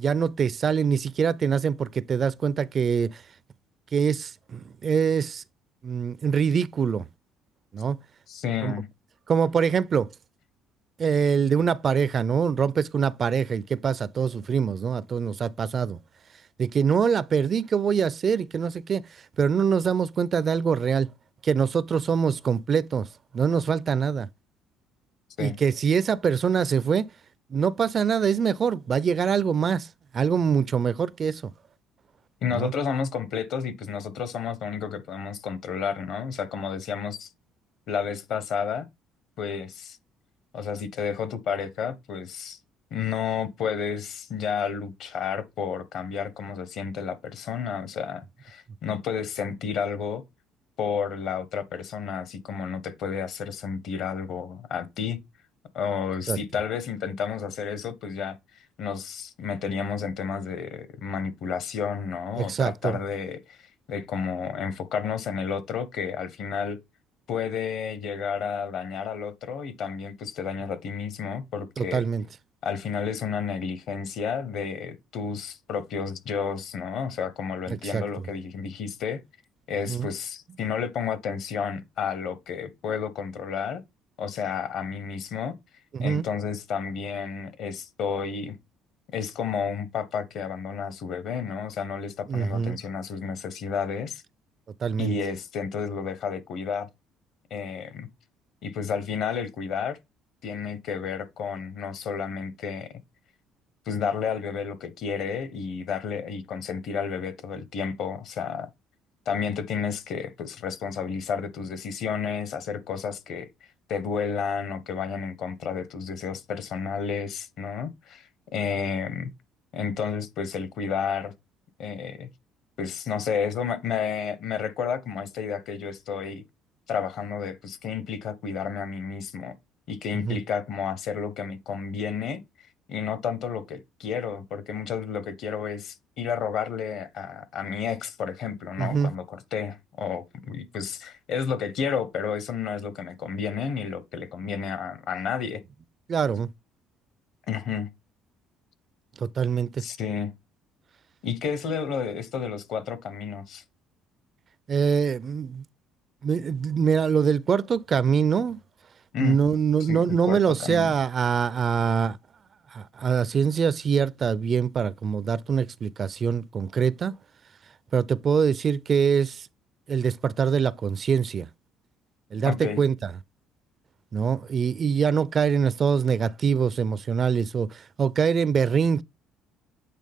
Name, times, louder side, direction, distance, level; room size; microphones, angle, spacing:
voice 1, 0.0-3.2 3.9-5.4 5.8-7.1 7.7-8.0 8.6-8.8 9.3-10.1 11.0-16.0 16.6-19.1 19.4-21.1 21.4-23.1 23.3-24.3 25.4-27.1 27.5-29.9 30.1-31.4 32.5-32.7 56.3-56.4 62.4-63.0 71.8-72.2 77.7-78.0 79.9-80.1 85.9-86.3 92.3-92.8 94.8-95.2 130.3-130.4 138.8-139.1 146.1-146.5 149.2-149.8 154.7-155.7 156.2-158.6 159.2-162.2 162.7-167.1 167.9-169.5 169.9-171.5 172.3-173.1 174.1-179.0, right 6 dB, 35° right, 0.3 m, -24 dB
voice 2, 8.3-8.9 25.4-25.6 32.4-37.3 37.9-38.9 39.4-40.0 40.5-42.6 42.9-50.2 50.8-55.2 55.7-58.4 58.8-63.6 63.9-66.8 67.3-72.0 72.6-79.2 79.7-83.8 84.2-85.5 86.0-88.6 89.1-94.2 95.0-96.9 97.5-98.1 98.6-100.0 100.4-102.9 103.9-108.7 109.3-113.5 113.9-119.3 119.7-121.3 121.8-122.3 122.8-126.4 126.9-129.5 129.9-132.4 132.9-145.6 147.5-147.9 149.8-150.3 151.2-153.6 159.1-159.4 159.8-160.9 172.5-172.8, left 6 dB, 60° left, 1.0 m, -31 dB
8.3 x 3.6 x 3.4 m
cardioid pair, 145°, 0 cm